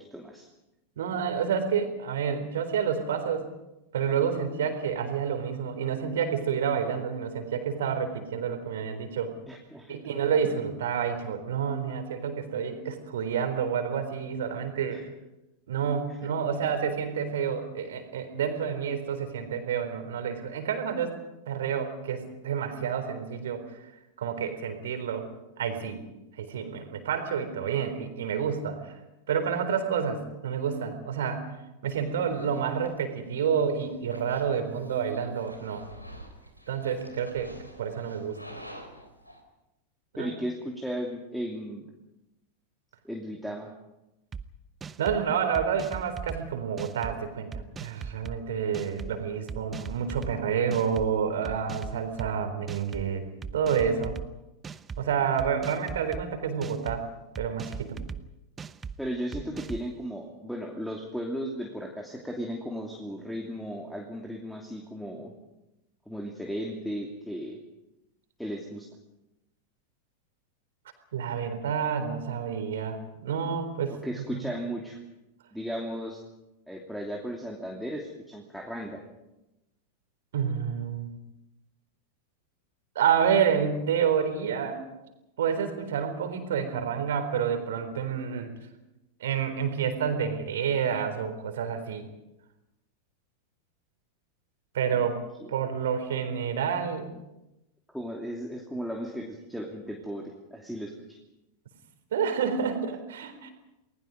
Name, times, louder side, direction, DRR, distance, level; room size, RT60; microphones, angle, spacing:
voice 1, 0.1-0.5 9.5-10.0 10.4-10.6 14.9-15.1 40.2-41.9 43.0-43.7 59.0-65.3 66.1-67.6 68.4-68.9 73.9-75.0 75.5-76.2 76.7-79.0 95.4-95.5 97.9-101.2, equal, ahead, 0 dB, 2.8 m, -36 dB
voice 2, 1.0-3.5 3.9-9.3 9.9-15.0 15.7-21.2 21.5-23.8 24.2-25.3 25.6-26.0 26.4-29.0 29.3-31.5 31.8-35.8 36.7-37.5 37.8-38.4 40.1-40.3 45.0-47.5 47.8-53.3 53.5-54.2 55.0-57.1 57.4-58.0 71.1-74.0 74.3-74.4 80.3-81.2 83.0-84.8 85.4-88.5 89.2-92.1 94.7-95.2 95.5-97.2 102.1-103.5, right 7 dB, 60° right, 8 dB, 4.0 m, -29 dB
sound 1, 31.9-39.4, equal, 90° left, 3.6 m, -48 dB
sound 2, 44.3-44.4 44.8-45.2 45.5-46.4 46.8-47.1 47.5-48.4 48.7-49.1 49.5-50.3 50.7-51.1 51.4-52.3 52.7-53.1 53.4-54.3 54.6-55.0 55.4-56.2 56.6-57.0 57.3-58.2 58.6-58.9 59.3-59.9, right 6 dB, 20° right, 0.9 m, -38 dB
29.5 x 20.5 x 5.2 m, 0.94 s
figure-of-eight pair, 90°, 0 cm